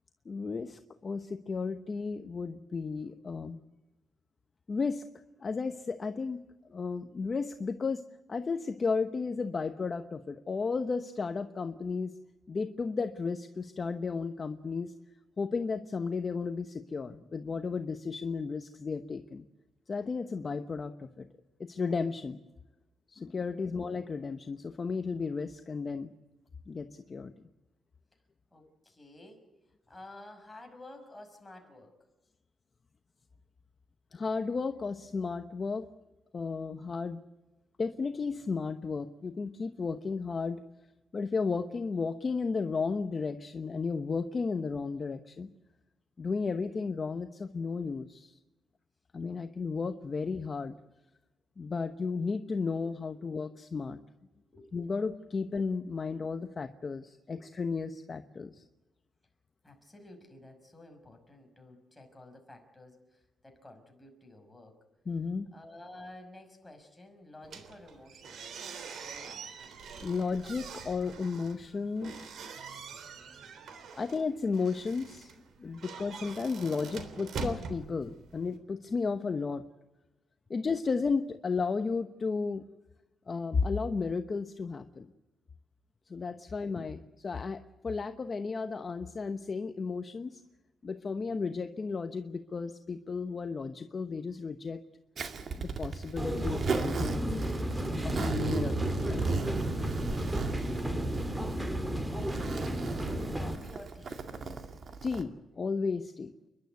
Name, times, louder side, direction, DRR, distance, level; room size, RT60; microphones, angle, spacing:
voice 1, 0.2-3.6 4.7-5.0 5.4-6.4 6.7-8.0 8.3-12.1 12.5-14.9 15.4-19.4 19.9-21.3 21.6-22.4 23.1-26.1 26.7-27.3 34.1-35.9 36.3-37.2 37.8-40.6 41.1-45.5 46.2-48.4 49.1-50.8 51.6-54.0 54.7-58.6 65.1-65.5 70.0-72.3 74.0-75.3 75.6-79.6 80.5-82.6 83.3-85.1 86.1-87.0 87.2-90.4 90.8-94.8 95.6-97.2 98.0-99.5 105.0-106.3, left 4 dB, 35° left, 8 dB, 1.0 m, -33 dB
voice 2, 28.5-29.5 29.9-31.9 49.3-49.4 54.5-54.9 59.6-64.8 65.5-68.6 73.2-73.6 73.9-74.0 86.6-86.9 100.7-101.2 102.2-104.2, left 1 dB, 10° left, 3 dB, 5.9 m, -52 dB
sound 1, 67.4-78.6, right 5 dB, 75° right, 3.5 m, -44 dB
Zipper (clothing), 95.2-105.2, right 4 dB, 55° right, 2.2 m, -36 dB
sound 2, 96.2-103.6, right 1 dB, 15° right, 2.3 m, -33 dB
30.0 x 12.0 x 9.5 m, 1.1 s
cardioid pair, 120°, 0 cm